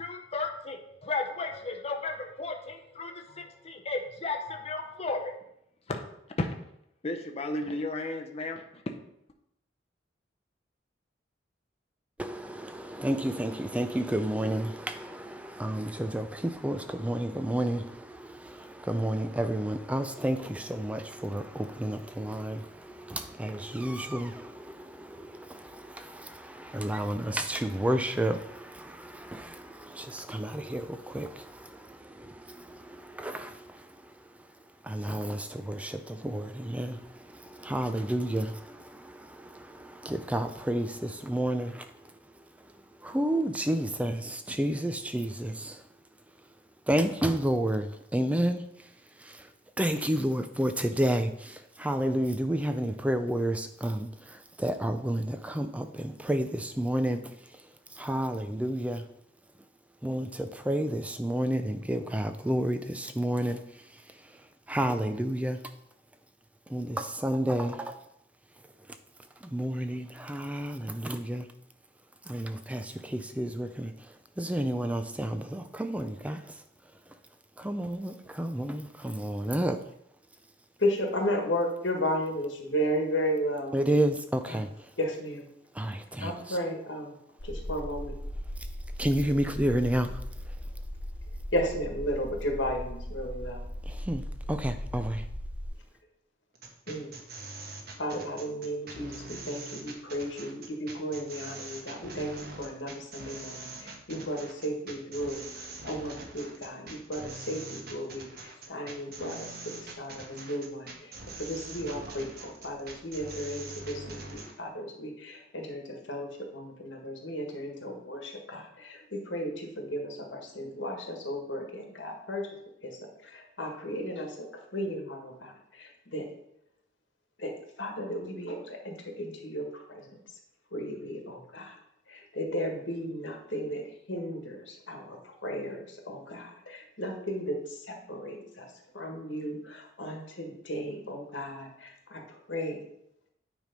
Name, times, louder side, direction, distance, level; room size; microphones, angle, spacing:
voice 1, 0.0-5.4 5.9-6.0 6.4-6.6 7.0-9.0, left 3 dB, 35° left, 0.6 m, -34 dB
voice 2, 12.2-45.9 46.9-59.1 60.0-65.6 66.7-68.0 68.9-69.0 69.4-71.5 72.2-76.6 77.1-77.2 77.6-79.8 83.7-84.9 85.7-86.6 88.6-88.7 89.0-90.7 93.9-95.3, right 1 dB, 5° right, 0.3 m, -31 dB
voice 3, 80.8-83.7 84.5-84.6 85.0-85.5 86.2-87.2 87.4-88.1 91.5-93.7 96.9-97.2 98.0-122.5 122.8-126.2 127.4-130.4 130.7-131.8 132.1-133.8 134.1-142.8, equal, 90° left, 1.5 m, -34 dB
sound 1, 87.4-95.7, left 1 dB, 65° left, 1.2 m, -38 dB
sound 2, 96.5-114.5, right 2 dB, 55° right, 1.3 m, -43 dB
9.1 x 3.4 x 5.2 m
head